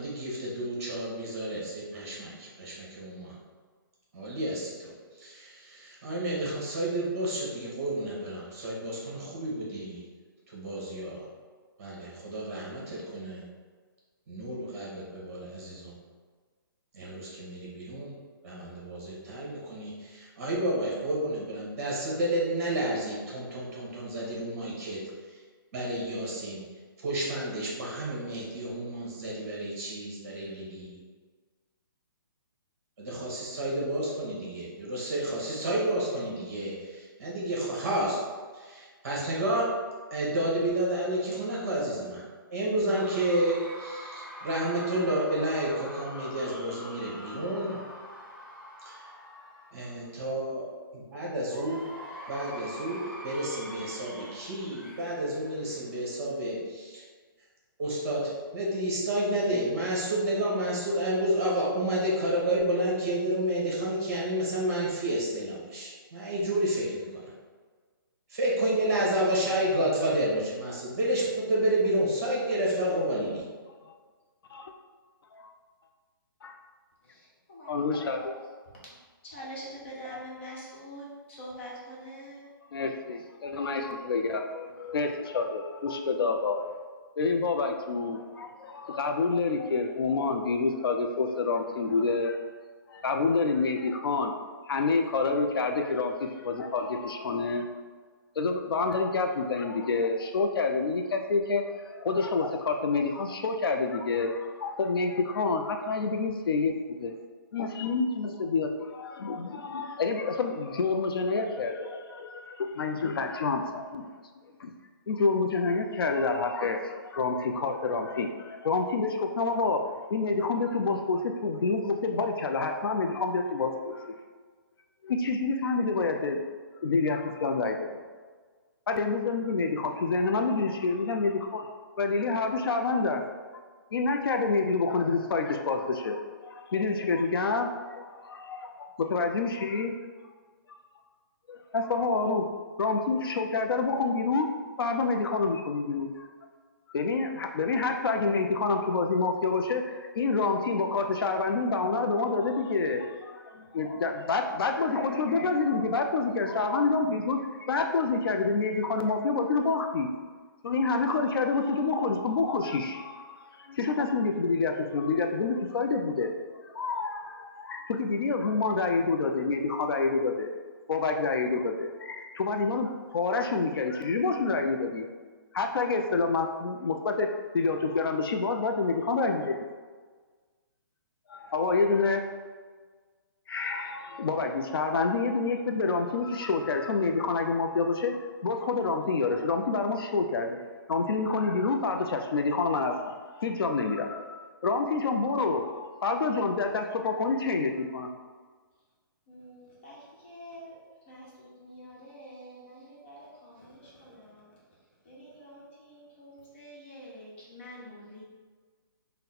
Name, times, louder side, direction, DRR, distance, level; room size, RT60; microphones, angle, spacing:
voice 1, 0.0-3.3 4.1-4.9 5.2-10.0 10.5-11.3 11.8-13.4 14.3-15.9 16.9-18.1 18.4-25.0 25.7-26.6 27.0-30.9 33.0-38.2 38.5-39.7 40.1-42.2 42.5-47.8 48.8-49.0 49.7-50.7 50.9-51.8 52.3-57.0 57.8-67.3 68.3-73.4, right 1 dB, 40° right, -5 dB, 1.4 m, -30 dB
Cheering / Crowd, 42.9-50.2 51.4-56.2, equal, 5° right, 1.2 m, -44 dB
voice 2, 77.0-78.5 79.2-82.4 83.4-83.5 199.3-200.8 201.1-204.5 205.0-208.2, equal, 30° left, -5 dB, 1.0 m, -46 dB
voice 3, 77.7-78.2 82.7-86.6 87.2-92.4 92.9-94.3 94.7-97.7 98.4-106.7 107.0-107.1 107.5-114.1 114.6-114.7 115.1-124.1 125.0-126.4 126.8-127.9 128.9-131.7 132.0-133.4 133.9-138.7 139.0-139.9 141.5-142.5 142.8-144.5 144.8-146.3 146.9-160.1 160.6-166.3 166.6-170.5 170.9-175.1 175.5-177.3 177.5-179.6 181.3-182.2 183.5-190.6 190.9-198.1, left 4 dB, 75° left, 4 dB, 0.4 m, -28 dB
4.0 x 2.1 x 4.1 m, 1.5 s
hypercardioid pair, 170°, 12 cm